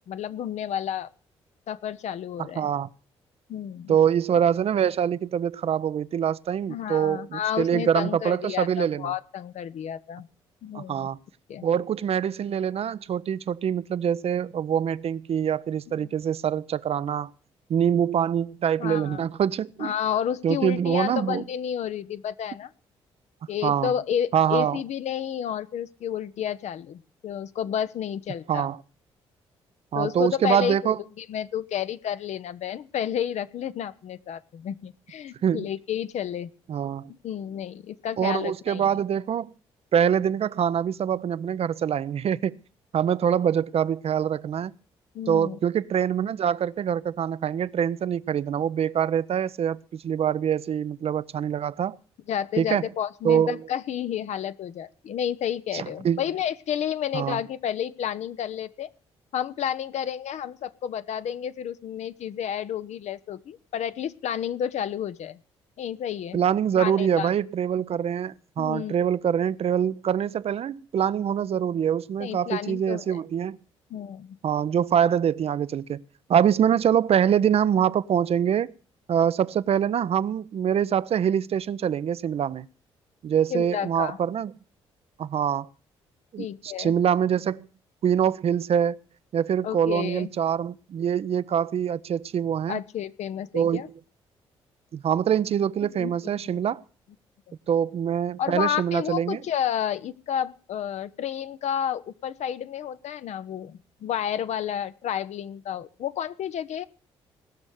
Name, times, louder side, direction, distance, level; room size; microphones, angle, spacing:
voice 1, 0.1-1.1 1.7-2.7 3.5-4.0 6.7-10.3 10.6-11.1 11.5-11.7 16.0-16.1 18.8-19.3 19.8-22.7 23.5-28.7 29.9-36.5 37.1-39.0 45.1-45.6 52.3-58.9 59.3-65.4 65.8-66.4 66.8-67.3 68.6-69.0 72.2-73.2 73.9-74.4 83.5-84.2 86.4-86.9 89.6-90.3 92.7-93.9 95.9-96.6 97.5-97.6 98.4-106.8, left 9 dB, 55° left, 0.7 m, -31 dB
voice 2, 2.6-2.9 3.9-9.1 10.7-11.2 11.6-17.3 17.7-19.9 20.4-21.4 23.6-23.9 24.3-24.8 28.5-28.8 29.9-31.0 35.4-35.7 36.7-37.1 38.2-39.5 39.9-42.6 42.9-44.7 45.3-52.0 52.6-52.8 53.2-53.6 55.7-56.2 57.1-57.4 66.3-73.6 74.4-76.0 76.3-78.7 79.1-82.7 83.2-84.5 85.2-85.7 86.3-87.7 88.0-89.0 89.3-92.8 93.5-93.9 94.9-96.8 97.7-99.4, right 8 dB, 50° right, 0.5 m, -24 dB
18.5 x 6.4 x 6.4 m
hypercardioid pair, 45°, 14 cm